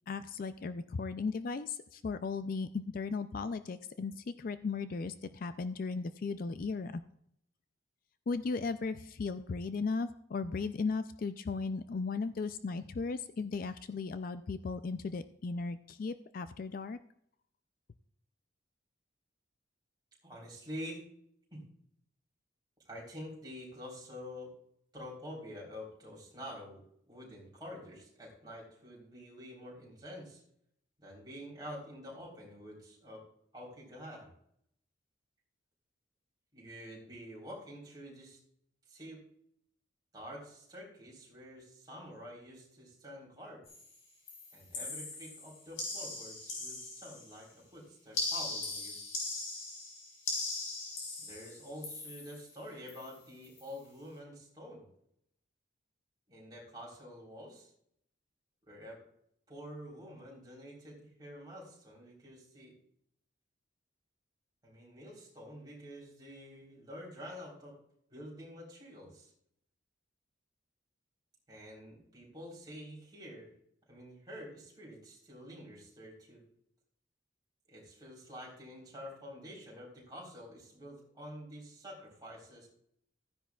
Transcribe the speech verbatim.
acts like a recording device for all the internal politics and secret murders that happened during the feudal era. Would you ever feel great enough or brave enough to join one of those night tours if they actually allowed people into the inner keep after dark? Honestly, I think the claustrophobia of those narrow wooden corridors at night would be way more intense than being out in the open woods of Aokigahara. You'd be walking through this steep, dark staircase where samurai used to stand guard, and every creak of the floorboards would sound like a footstep following you. There's also the story about the old woman's stone in the castle walls, where a poor woman donated her milestone because the I mean millstone because the Lord ran out of building materials. And people say here, I mean her spirit still lingers there too. It feels like the entire foundation of the castle is built on these sacrifices.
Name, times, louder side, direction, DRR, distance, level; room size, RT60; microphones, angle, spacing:
voice 1, 0.1-7.0 8.3-17.0, left 4 dB, 45° left, 12 dB, 0.3 m, -36 dB
voice 2, 20.2-21.0 21.5-21.6 22.9-24.5 24.9-30.4 31.0-33.2 33.5-34.3 36.5-38.4 38.9-39.2 40.1-43.6 44.5-49.0 51.2-54.8 56.3-57.7 58.7-59.0 59.5-62.7 64.6-67.8 68.1-69.3 71.5-73.5 73.9-76.4 77.7-82.7, equal, 20° right, -4 dB, 3.8 m, -48 dB
sound 1, 43.7-44.0 44.3-47.4 48.1-52.5 52.9-53.2 53.4-53.7, left 2 dB, 70° left, 4.2 m, -40 dB
15.0 x 10.0 x 2.4 m, 0.71 s
head